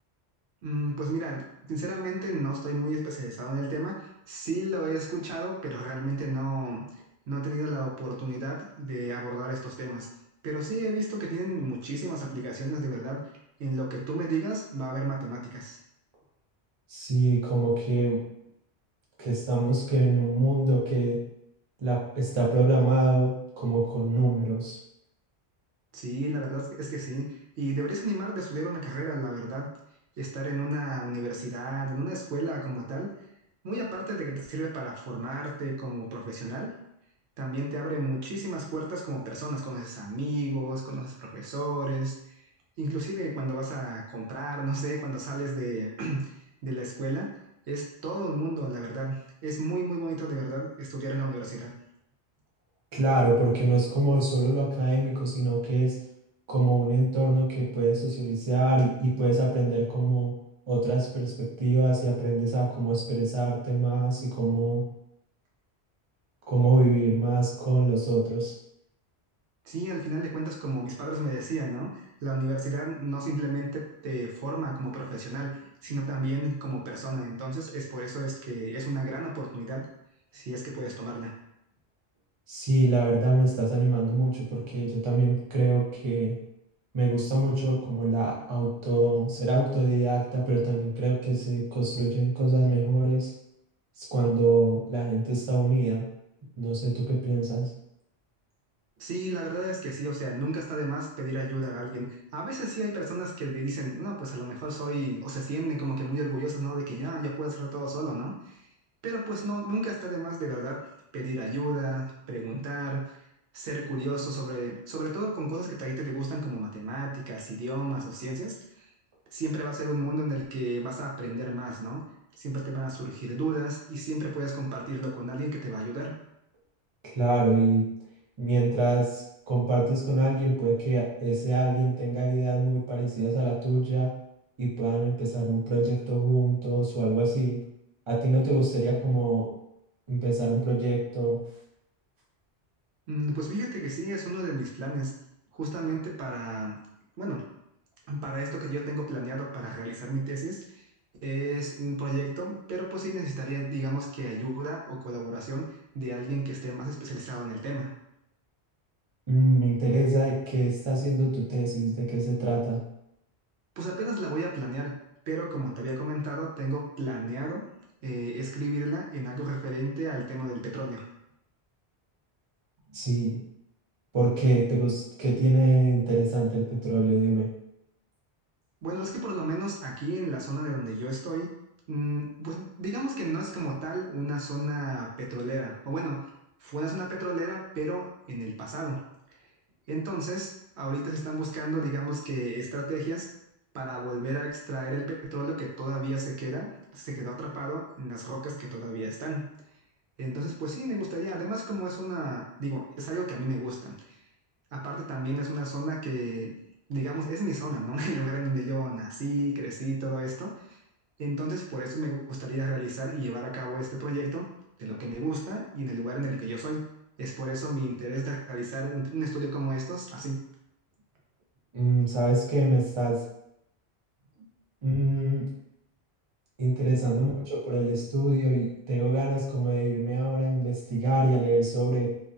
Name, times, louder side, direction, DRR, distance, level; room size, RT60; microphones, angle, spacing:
voice 1, 0.6-7.0 7.3-10.1 10.4-13.2 13.6-15.8 25.9-29.7 30.2-33.1 33.6-36.7 37.4-42.4 42.8-46.3 46.6-47.3 47.7-51.7 69.6-79.8 80.3-81.3 99.0-108.7 109.0-110.8 111.1-113.2 113.5-118.9 119.3-122.0 122.4-126.1 143.1-145.1 145.5-146.8 147.2-147.4 148.1-150.8 151.2-157.9 163.8-164.9 165.3-167.6 168.0-171.0 172.9-173.0 178.8-181.5 181.9-186.2 186.6-189.0 189.9-190.5 190.8-193.3 193.7-199.5 200.2-204.2 204.7-206.5 206.9-210.8 211.2-214.4 214.8-216.8 217.2-220.4 226.8-226.9, right 2 dB, 80° right, -1 dB, 0.8 m, -32 dB
voice 2, 16.9-18.2 19.2-21.2 21.8-24.8 52.9-55.9 56.5-60.3 60.7-64.8 66.5-68.5 82.5-86.4 86.9-93.3 94.0-96.0 96.6-97.7 127.0-127.9 128.4-134.1 134.6-137.6 138.1-139.5 140.1-141.4 159.3-162.8 172.9-173.4 174.1-177.5 221.7-223.2 224.8-225.5 226.6-232.1, right 2 dB, 35° right, -5 dB, 0.6 m, -25 dB
2.4 x 2.1 x 2.5 m, 0.80 s
omnidirectional pair, 1.1 m